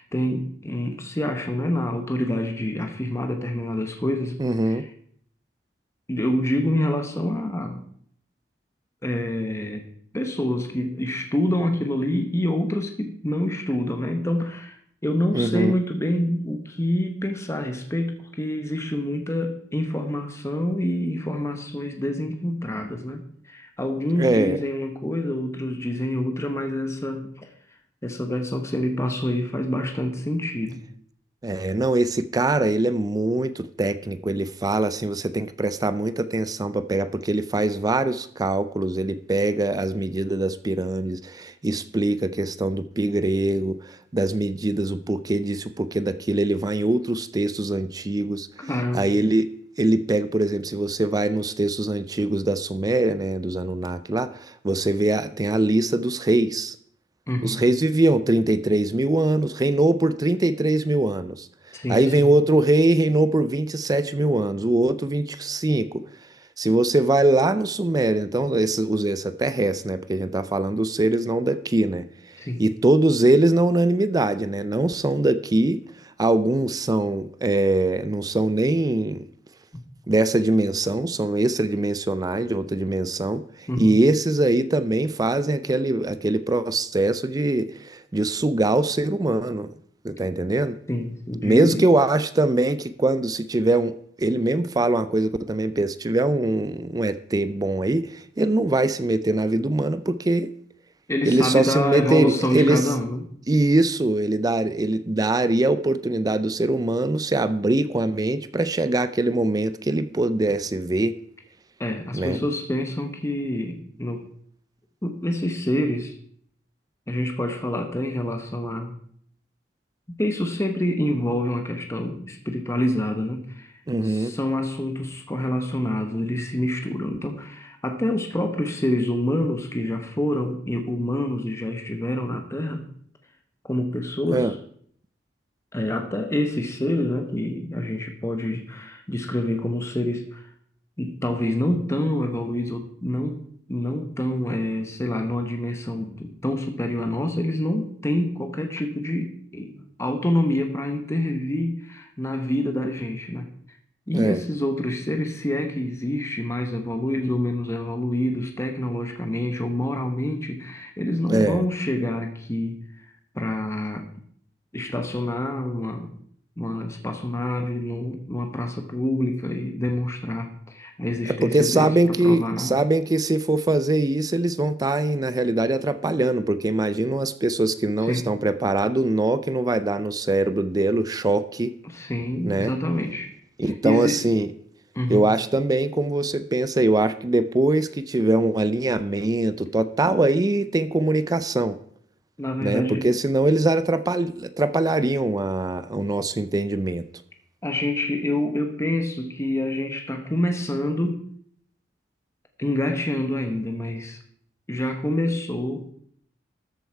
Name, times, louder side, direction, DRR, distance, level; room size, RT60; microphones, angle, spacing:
voice 1, 0.0-4.4 4.7-4.9 6.1-7.8 9.0-9.9 10.1-27.5 28.0-30.8 48.6-49.0 57.3-57.6 61.7-62.3 72.4-72.6 79.7-79.8 83.7-84.0 90.9-91.8 101.1-103.3 111.8-114.2 115.0-116.2 117.1-118.9 120.2-123.7 124.0-132.9 133.6-134.5 135.7-140.5 141.0-153.5 154.1-162.8 163.3-164.1 164.7-166.1 166.6-172.0 172.2-172.7 178.1-178.3 181.8-183.3 183.7-184.3 184.9-185.2 192.4-193.1 197.6-201.2 202.6-204.2 204.7-205.9, left 1 dB, 15° left, 5 dB, 1.0 m, -27 dB
voice 2, 4.4-4.8 15.3-15.7 24.2-24.6 31.4-49.5 49.8-56.8 57.4-61.5 61.9-66.0 66.6-75.8 76.2-79.2 80.1-89.7 90.0-90.7 91.4-100.5 101.3-102.8 103.5-111.1 112.1-112.4 123.9-124.3 134.3-134.5 154.1-154.4 161.3-161.6 171.3-181.7 182.4-182.7 183.6-184.5 185.1-191.8 192.6-197.1, right 2 dB, 20° right, 13 dB, 0.4 m, -22 dB
13.5 x 8.2 x 4.6 m, 0.62 s
head